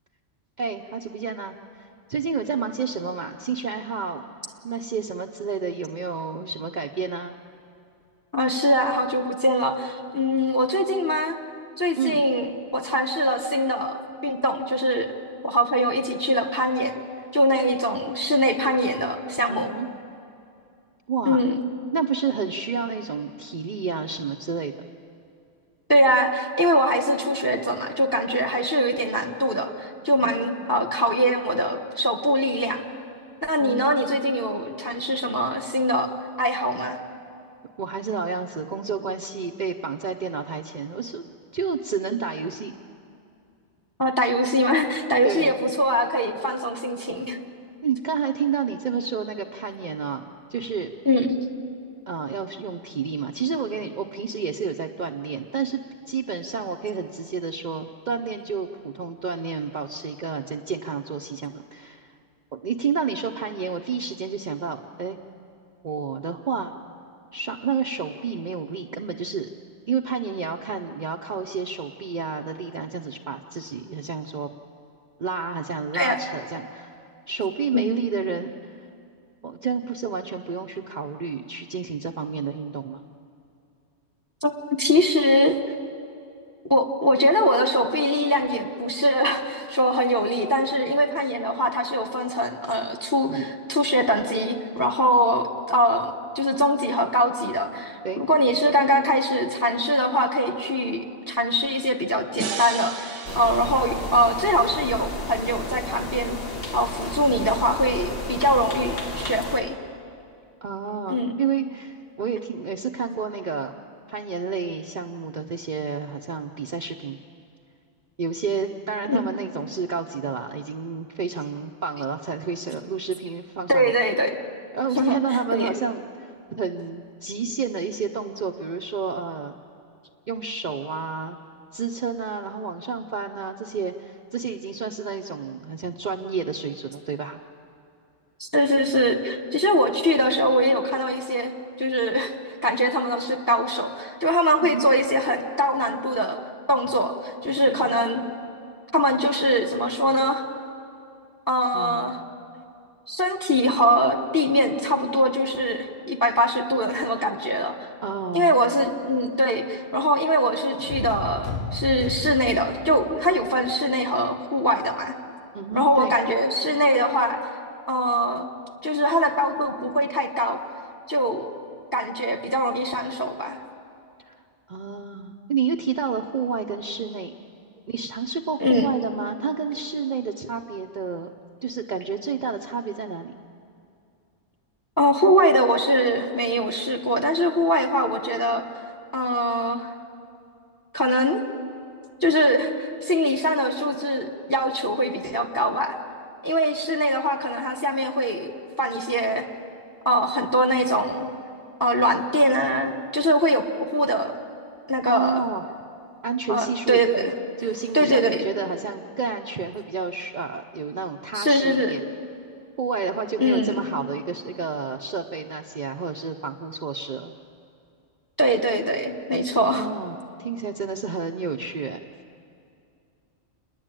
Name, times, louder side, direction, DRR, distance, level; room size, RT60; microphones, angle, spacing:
voice 1, 0.6-4.3 4.6-7.4 11.9-12.2 19.5-19.9 21.1-21.4 21.9-24.7 30.2-30.5 33.6-34.1 37.8-41.2 41.5-42.7 45.2-45.5 47.8-50.9 52.1-55.8 56.1-62.1 62.5-65.2 65.8-66.7 67.3-69.5 69.9-74.5 75.2-77.0 77.3-78.9 79.4-83.1 93.2-93.5 98.0-98.2 110.6-113.7 114.1-117.2 118.2-123.9 124.7-129.6 130.3-131.4 131.7-137.4 144.6-144.8 147.7-147.9 151.7-152.1 158.0-158.5 165.5-166.1 174.3-174.4 174.7-177.3 177.9-181.3 181.6-183.4 205.1-205.7 206.2-207.3 207.6-212.0 212.8-217.3 219.6-222.0, right 6 dB, 45° right, 3 dB, 0.7 m, -30 dB
voice 2, 8.3-11.4 11.8-13.9 14.2-15.1 15.4-16.9 17.3-19.7 21.2-21.6 25.9-32.8 33.4-36.1 36.4-37.0 44.0-47.4 51.0-51.4 75.9-76.2 77.7-77.8 84.4-85.5 86.7-106.4 106.7-109.8 111.1-111.3 119.1-119.2 123.7-124.4 124.9-125.2 125.5-125.8 138.4-141.5 141.8-142.3 142.6-146.4 146.7-148.2 148.9-150.4 151.5-152.2 153.1-157.9 158.3-165.1 165.7-167.4 167.9-168.5 168.8-170.6 171.1-171.5 171.9-173.6 178.6-178.9 185.0-188.6 189.1-189.9 190.9-191.4 192.2-195.9 196.4-199.4 200.0-201.3 201.8-203.6 203.9-204.3 204.9-205.4 206.5-207.3 207.9-208.5 211.3-211.9 213.4-213.7 218.4-219.9, equal, 20° left, 3 dB, 1.2 m, -22 dB
sound 1, 102.4-105.6, right 6 dB, 80° right, 1.2 m, -35 dB
sound 2, 103.2-109.6, left 1 dB, 65° left, 2.0 m, -33 dB
sound 3, 160.8-164.6, left 4 dB, 90° left, 1.5 m, -34 dB
29.0 x 11.0 x 8.9 m, 2.5 s
omnidirectional pair, 1.2 m